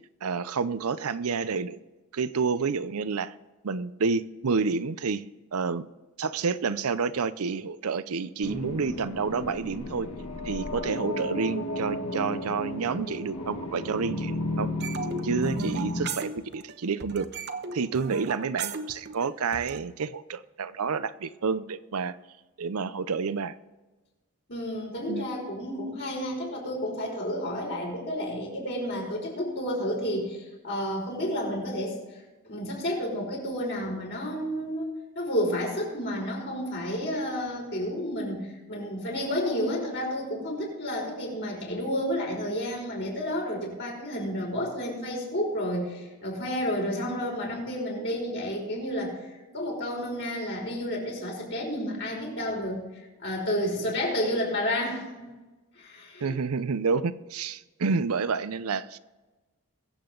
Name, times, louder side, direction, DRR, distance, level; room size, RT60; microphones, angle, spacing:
voice 1, 0.2-1.8 2.1-3.3 3.6-5.2 5.5-5.9 6.2-10.1 10.4-14.7 15.2-17.3 17.7-22.2 22.6-23.5 25.1-25.2 56.2-59.0, right 5 dB, 75° right, 15 dB, 0.6 m, -29 dB
sound 1, 8.4-16.1, left 1 dB, 80° left, 1.5 m, -33 dB
sound 2, 14.8-16.8 17.0-19.8, right 5 dB, 50° right, 1.0 m, -36 dB
voice 2, 24.5-32.0 32.5-52.8 53.2-55.3 55.8-56.3, equal, 55° left, -2 dB, 5.4 m, -31 dB
22.0 x 7.8 x 3.9 m, 1.2 s
head